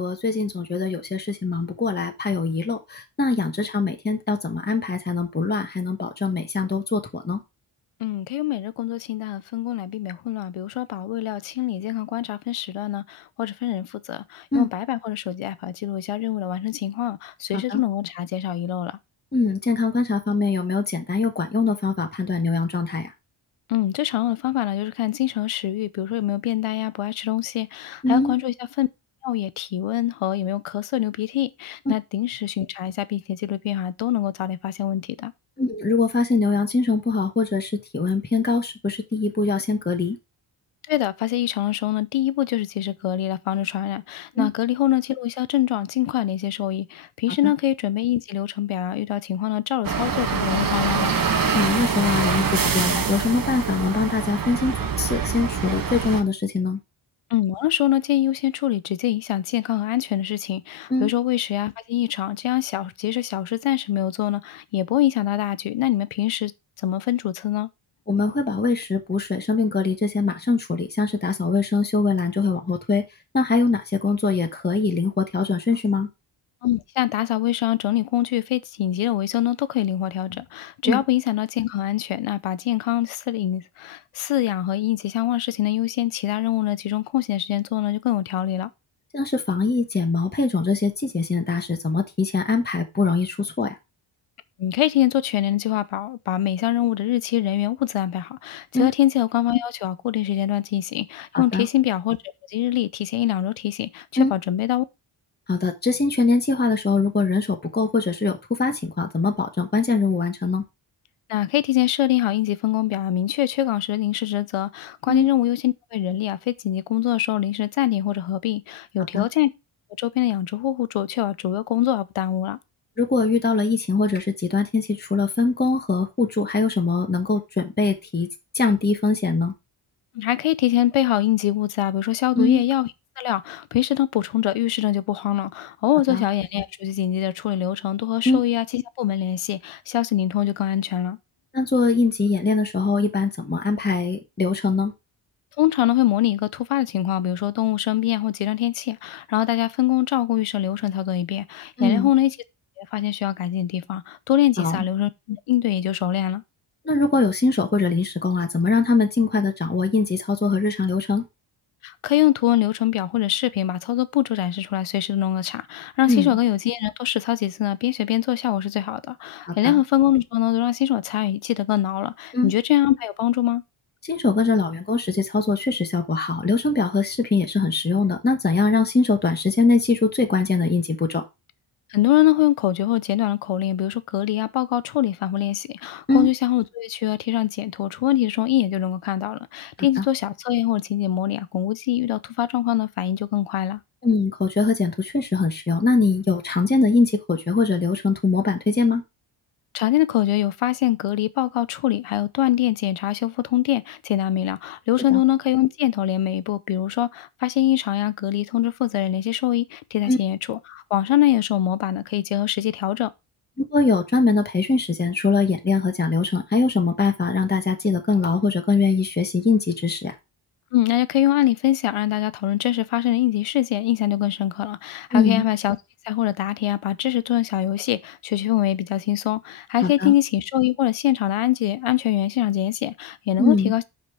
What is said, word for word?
我最近总觉得有些事情忙不过来，怕有遗漏。那养殖场每天要怎么安排才能不乱，还能保证每项都做妥呢？嗯，可以用每日工作清单和分工来避免混乱。比如说，把喂料、清理、健康观察分时段呢，或者分人负责。用嗯，白板或者手机 app 记录一下任务的完成情况，随时都好的。能够查，减少遗漏了。嗯，健康观察方面有没有简单又管用的方法判断牛羊状态呀？嗯，最常用的方法呢，就是看精神和食欲，比如说有没有变呆呀，不爱吃东西，还要关嗯注一下粪尿液、体温和有没有咳嗽、流鼻涕。嗯那定时巡查一下，并且记录变化，都能够早点发现问题的。嗯，如果发现牛羊精神不好，或者是体温偏高，是不是第一步要先隔离？对的，发现异常的时候呢，第一步就是及时隔离了，防止传染。那嗯，隔离后呢，记录一下症状，尽快联系兽医。平好的。时呢，可以准备应急流程表啊，遇到情况呢，照着操作就不容易慌乱了。嗯，那情况容易不齐了，有什么办法能帮大家分清主次，先处理最重要的事情呢？嗯，忙的时候呢，建议优先处理直接影响健康和安全的事情，比如嗯。说喂食呀，发现异常，这样小即使小事暂时没有做呢，也不会影响到大局。那你们平时怎么分主次呢？我们会把喂食、补水、生病隔离这些马上处理，像是打扫卫生、修围栏就会往后推。那还有哪些工作也可以灵活调整顺序吗？嗯，像打扫卫生、整理工具、非紧急的维修呢，都可以灵活调整，只要嗯，不影响到健康和安全。那把健康、饲领、饲养和应急相关事情的优先，其他任务呢集中空闲的时间做呢，就更有条理了。像是防疫、剪毛、配种这些季节性的大事，怎么提前安排不容易出错呀？你可以提前做全年的计划表，把每项任务的日期、人员、物资安排好，结合嗯，天气和官方要求啊，固定时间段进行，用贴好的。心表或者手机日历提前一两周提醒，确嗯，保准备到位。好的。执行全年计划的时候，如果人手不够或者是有突发情况，怎么保证关键任务完成呢？那可以提前设定好应急分工表啊，明确缺岗时的临时职责，关键嗯，任务优先调配人力啊，非紧急工作的时候临时暂停或者合并，有好的。条件和周边的养殖户互助，确保主要工作而不耽误了。如果遇到了疫情或者是极端天气，除了分工和互助，还有什么能够准备提降低风险呢？你还可以提前备好应急物资啊，比如说消毒液、嗯，药品、饲料，平时等补充着，遇事呢就不慌了。偶尔做好的。小演练，熟悉紧急的处理流程，多和嗯。兽医啊、气象部门联系，消息灵通就更安全了。那做应急演练的时候，一般怎么安排流程呢？通常呢会模拟一个突发的情况，比如说动物生病啊或极端天气，然后大家分工照顾预设流程操作一遍。演练嗯，后呢一起总结发现需要改进的地方，多练几次啊，好。流程应对也就熟练了。那如果有新手或者临时工啊，怎么让他们尽快的掌握应急操作和日常流程？可以用图文流程表或者视频把操作步骤展示出来，随时都能够查，让新手嗯，跟有经验人多实操几次呢，边学边做，效果是最好的。好的。演练和分工的时候呢，都让新手参与，记得更牢了。你嗯，觉得这样安排有帮助吗？新手跟着老员工实际操作确实效果好，流程表和视频也是很实用的。那怎样让新手短时间内记住最关键的应急步骤？很多人呢会用口诀或者简短的口令，比如说隔离啊、报告处理，反复练习。工具嗯，箱或者作业区要贴上简图，出问题的时候一眼就能够看到了。好的。定期做小测验或者情景模拟啊，巩固记忆，遇到突发状况呢，反应就更快了。嗯，口诀和简图确实很实用。那你有常见的应急口诀或者流程图模板推荐吗？常见的口诀有发现、隔离、报告、处理，还有断电、检查、修复、通电，简单明了。流是的。程图呢可以用箭头连每一步，比如说发现异常呀、隔离、通知负责人、联系兽医，贴在嗯。显眼处。网上呢也是有模板的，可以结合实际调整。如果有专门的培训时间，除了演练和讲流程，还有什么办法让大家记得更牢，或者更愿意学习应急知识呀？嗯，那就可以用案例分享，让大家讨论真实发生的应急事件，印象就更深刻了。还可以安嗯，排小组竞赛或者答题啊，把知识做成小游戏，学习氛围也比较轻松。还可以定好的。期请兽医或者现场的安检安全员现场讲解，也能够提嗯，高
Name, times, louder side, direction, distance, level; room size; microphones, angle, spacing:
voice 1, 0.0-7.4 14.5-14.7 17.5-17.8 19.3-23.1 28.0-28.4 35.6-40.2 44.4-44.5 47.4-47.5 51.5-56.8 60.9-61.1 68.1-73.0 73.3-76.1 80.8-81.0 89.1-93.7 98.7-98.9 101.3-101.7 104.2-104.3 105.5-110.6 115.1-115.3 119.1-119.3 123.0-128.3 128.5-129.5 132.3-132.6 136.1-136.2 138.2-138.4 141.5-144.9 151.8-152.1 154.6-154.8 156.8-161.2 166.1-166.3 169.5-169.8 172.3-172.5 174.0-181.2 186.1-186.3 190.0-190.1 194.0-199.0 205.1-205.2 210.1-210.2 213.6-220.1 225.1-225.5 229.8-230.1 233.4-233.7, left 4 dB, 20° left, 1.2 m, -22 dB
voice 2, 8.0-18.9 23.7-28.9 29.2-35.3 40.9-51.1 57.3-66.5 66.8-67.7 76.6-88.7 94.6-102.2 102.5-104.0 104.3-104.8 111.3-119.5 120.0-122.6 130.1-132.9 133.2-141.2 145.6-152.3 152.8-156.4 161.8-173.6 181.9-193.8 199.7-213.1 220.7-225.8 226.0-233.8, left 14 dB, 85° left, 0.8 m, -23 dB
sound 1, 49.8-56.2, right 6 dB, 45° right, 1.1 m, -24 dB
5.3 x 5.2 x 6.1 m
wide cardioid pair, 120°, 49 cm